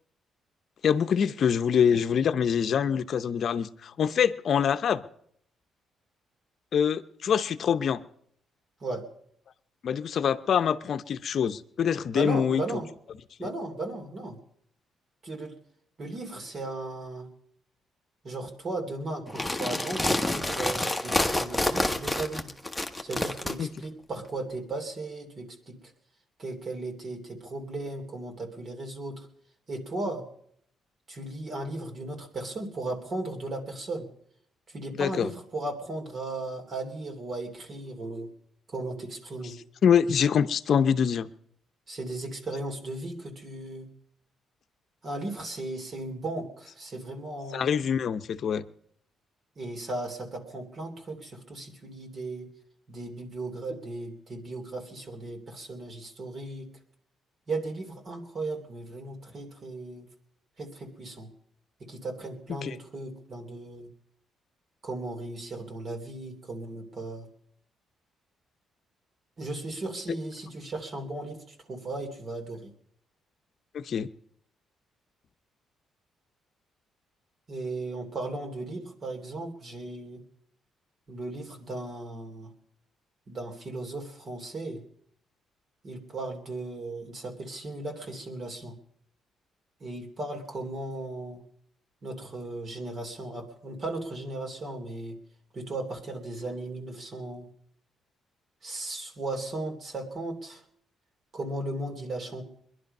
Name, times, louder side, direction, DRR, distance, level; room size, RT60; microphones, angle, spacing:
voice 1, 0.8-5.0 6.7-8.0 9.8-12.8 23.6-23.7 35.0-35.3 39.8-41.3 47.5-48.6 62.6-62.7 73.7-74.1, left 7 dB, 60° left, 12 dB, 0.7 m, -25 dB
voice 2, 12.1-12.9 13.4-14.4 15.2-15.5 16.0-17.3 18.2-22.5 23.0-25.8 26.4-29.3 29.7-30.2 31.1-34.1 34.7-38.3 38.7-39.6 41.9-43.9 45.0-47.7 49.6-52.5 52.9-56.7 57.5-60.1 60.6-61.3 61.8-63.9 64.8-67.3 69.4-72.7 77.5-80.2 81.1-82.5 83.3-84.8 85.8-88.7 89.8-91.4 92.0-95.1 95.5-97.5 98.6-100.6 101.3-102.4, right 2 dB, 45° right, 2 dB, 3.0 m, -36 dB
sound 1, 19.3-23.5, left 1 dB, 5° left, 1.3 m, -28 dB
21.5 x 11.0 x 5.4 m, 0.67 s
cardioid pair, 90°, 0 cm